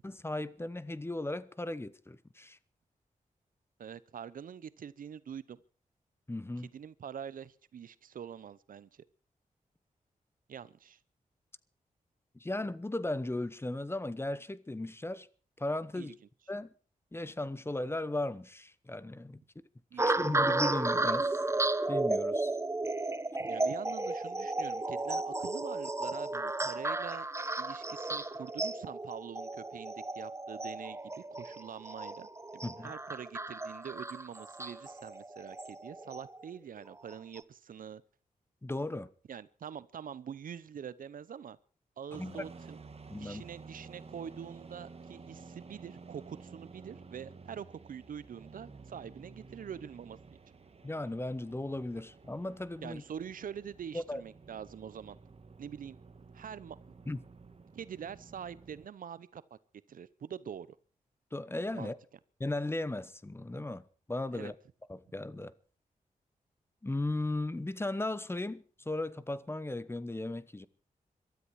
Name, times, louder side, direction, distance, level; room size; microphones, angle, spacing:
voice 1, 0.0-2.6 6.3-6.7 12.3-15.3 15.6-16.1 16.5-16.7 17.1-19.4 20.0-21.4 21.9-22.5 32.6-32.9 38.6-39.1 42.1-42.4 43.1-43.4 50.8-53.0 53.9-54.2 57.1-57.2 61.3-62.0 62.4-64.5 64.9-65.5 66.8-70.7, left 2 dB, 15° left, 0.9 m, -36 dB
voice 2, 3.8-5.6 6.7-9.0 10.5-11.0 15.9-16.1 19.9-20.2 23.4-27.3 27.6-38.0 39.3-41.6 42.0-42.8 43.2-50.2 52.8-55.2 55.6-56.0 56.3-56.8 57.7-59.6 59.9-60.7 61.7-61.9 64.3-64.5, right 8 dB, 80° right, 0.8 m, -45 dB
sound 1, 20.0-36.4 37.1-37.4, right 2 dB, 20° right, 1.0 m, -34 dB
sound 2, 42.1-58.9, right 4 dB, 45° right, 1.7 m, -52 dB
22.0 x 13.0 x 4.8 m
cardioid pair, 70°, 14 cm